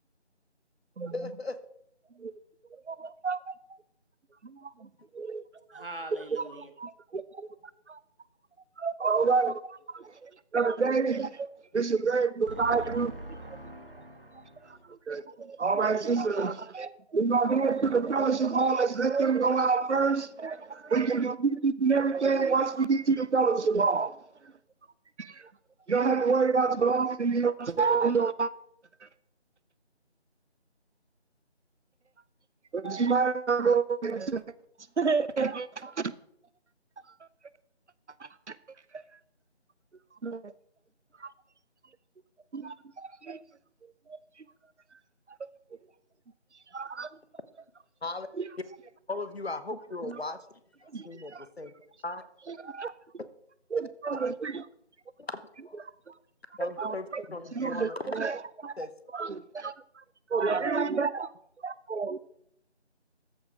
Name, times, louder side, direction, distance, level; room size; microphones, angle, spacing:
voice 1, 1.1-1.6 48.0-48.3 49.1-50.4 50.8-51.7 52.0-52.2 55.2-55.8 56.6-58.1 58.8-58.9 60.5-60.7, left 2 dB, 60° left, 1.1 m, -37 dB
voice 2, 2.9-3.5 4.4-5.4 5.7-5.9 6.3-7.5 8.8-11.5 11.7-13.2 13.4-13.5 14.9-24.2 24.4-24.5 25.2-25.5 25.9-28.5 29.0-29.1 32.7-34.4 35.0-36.1 38.2-38.6 38.9-39.0 40.2-40.5 41.2-41.3 42.5-43.4 44.1-44.2 46.7-47.1 48.4-48.5 50.1-50.2 50.9-51.5 52.5-52.9 53.7-54.6 56.1-56.2 56.6-57.2 57.5-58.8 59.1-60.0 60.3-61.3 61.6-62.2, right 5 dB, 85° right, 0.7 m, -28 dB
voice 3, 5.7-6.7 12.6-14.8, right 1 dB, 50° right, 1.4 m, -43 dB
13.5 x 4.7 x 5.0 m
figure-of-eight pair, 170°, 34 cm